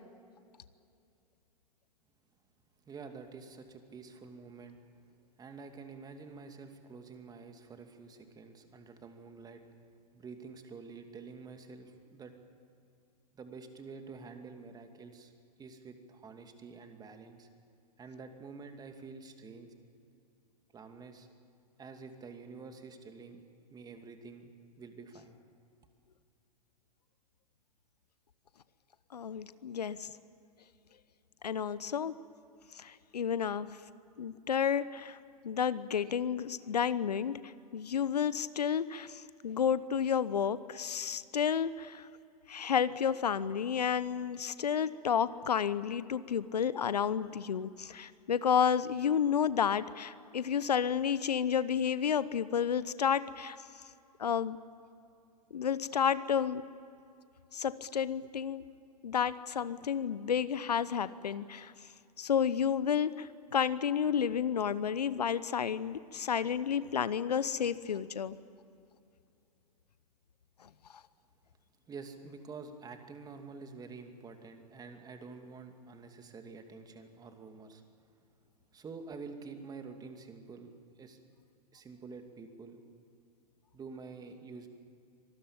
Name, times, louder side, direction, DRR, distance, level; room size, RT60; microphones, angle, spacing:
voice 1, 2.8-4.8 5.4-9.6 10.1-12.4 13.3-15.3 15.6-17.5 18.0-19.7 20.7-21.3 21.8-23.4 23.7-25.4 71.9-77.8 78.7-80.7 81.0-81.2 81.7-82.8 83.7-84.7, right 4 dB, 20° right, 6 dB, 2.5 m, -48 dB
voice 2, 29.1-30.1 31.4-32.1 32.8-33.7 34.2-35.2 35.4-37.4 37.7-42.1 42.5-53.6 54.2-54.6 55.5-56.6 57.5-58.6 59.0-61.7 62.2-68.4, left 7 dB, 75° left, 16 dB, 0.9 m, -31 dB
25.0 x 20.0 x 8.9 m, 2.5 s
figure-of-eight pair, 105°, 21 cm